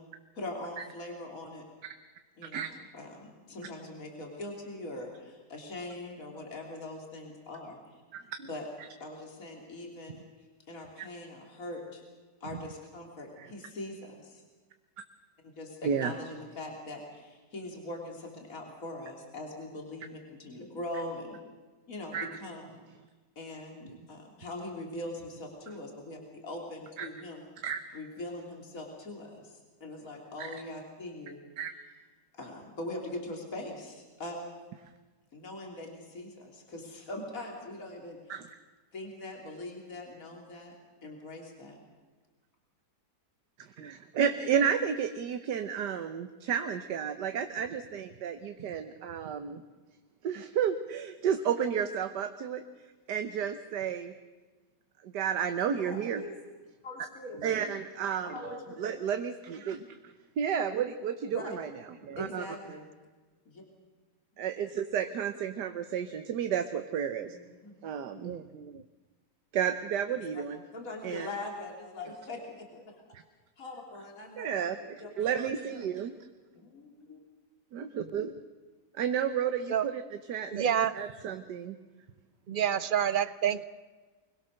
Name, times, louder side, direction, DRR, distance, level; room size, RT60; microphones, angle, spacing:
voice 1, 0.3-1.6 2.4-7.8 8.5-8.7 9.0-10.2 10.7-12.0 12.4-14.4 15.4-21.4 21.9-22.7 23.4-27.4 27.9-31.4 32.3-34.5 35.3-38.2 38.9-40.8 41.0-41.8 55.7-56.4 56.8-57.4 58.3-58.9 59.5-59.9 61.3-61.6 62.0-62.9 63.5-63.6 67.3-67.7 70.1-70.4 70.7-73.0 73.6-75.1 75.5-76.0 76.5-77.2, left 2 dB, 55° left, 0 dB, 3.7 m, -42 dB
voice 2, 43.8-49.6 50.2-52.6 53.1-54.1 55.0-56.2 57.4-58.3 58.8-59.8 60.4-61.7 62.2-62.4 64.4-67.3 67.8-68.3 69.5-70.6 71.0-71.3 74.4-76.2 77.7-78.3 79.0-80.0 80.3-81.8, right 8 dB, 85° right, 8 dB, 1.6 m, -32 dB
voice 3, 68.2-68.8 75.2-75.5 78.0-78.1 79.7-79.8 80.5-80.9 82.5-83.6, right 9 dB, 50° right, 14 dB, 0.6 m, -30 dB
25.0 x 21.0 x 6.5 m, 1.3 s
omnidirectional pair, 1.8 m